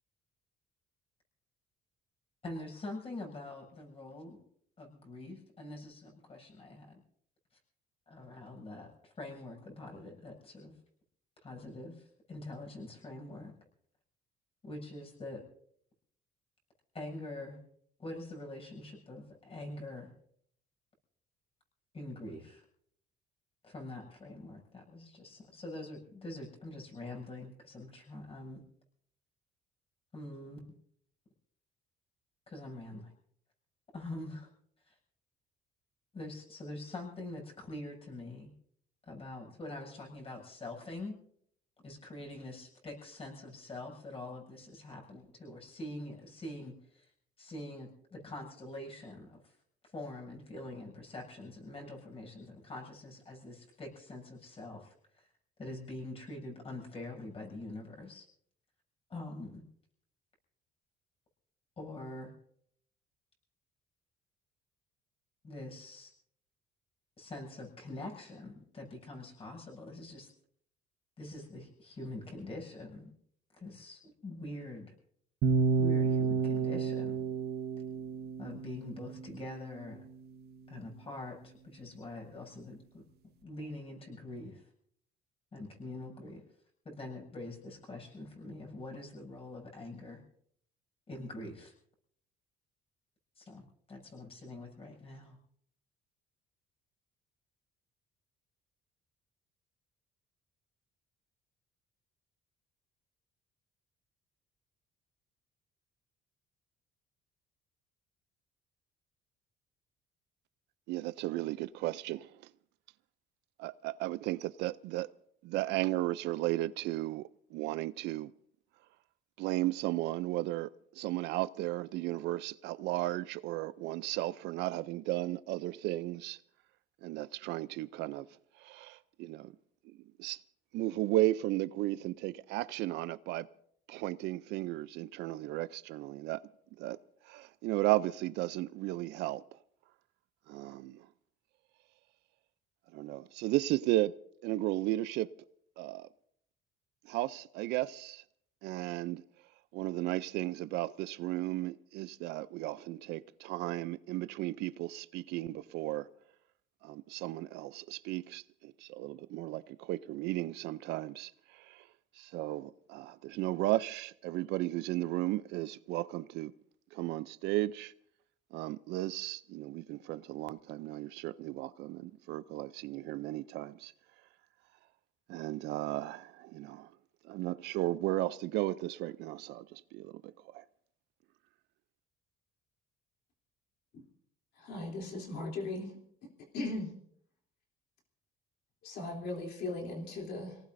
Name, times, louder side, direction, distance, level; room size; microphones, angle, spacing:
voice 1, 2.4-4.4 4.8-7.0 8.1-10.7 11.4-13.5 14.6-15.4 16.9-17.6 18.0-20.1 21.9-22.6 23.6-28.7 30.1-30.7 32.5-33.1 33.9-34.5 34.9-35.0 36.1-38.5 39.1-41.2 41.8-47.1 47.4-49.6 49.9-55.3 55.6-58.3 59.1-59.6 61.8-62.3 65.4-66.1 67.2-70.3 71.2-73.1 73.6-74.9 75.8-77.2 78.4-80.0 80.7-83.0 83.4-84.7 85.5-86.4 86.8-90.2 91.1-91.7 93.4-95.4, left 2 dB, 35° left, 7.4 m, -45 dB
sound 1, 75.4-79.5, right 5 dB, 70° right, 1.2 m, -30 dB
voice 2, 110.9-112.3 113.6-115.1 115.4-118.3 119.4-120.7 121.0-126.4 127.0-128.3 128.6-129.5 130.2-130.4 130.7-133.5 133.9-136.4 136.8-137.0 137.3-139.4 140.5-141.1 142.9-144.1 144.4-145.3 145.8-146.1 147.1-148.2 148.6-149.2 149.7-156.1 156.8-161.3 161.7-161.8 162.2-166.5 166.9-167.9 168.5-173.9 175.3-176.9 177.2-180.6, right 16 dB, 85° right, 0.5 m, -34 dB
voice 3, 184.6-185.9 186.5-186.9 188.8-190.6, left 2 dB, 70° left, 3.2 m, -38 dB
27.0 x 18.5 x 2.7 m
cardioid pair, 110°, 17 cm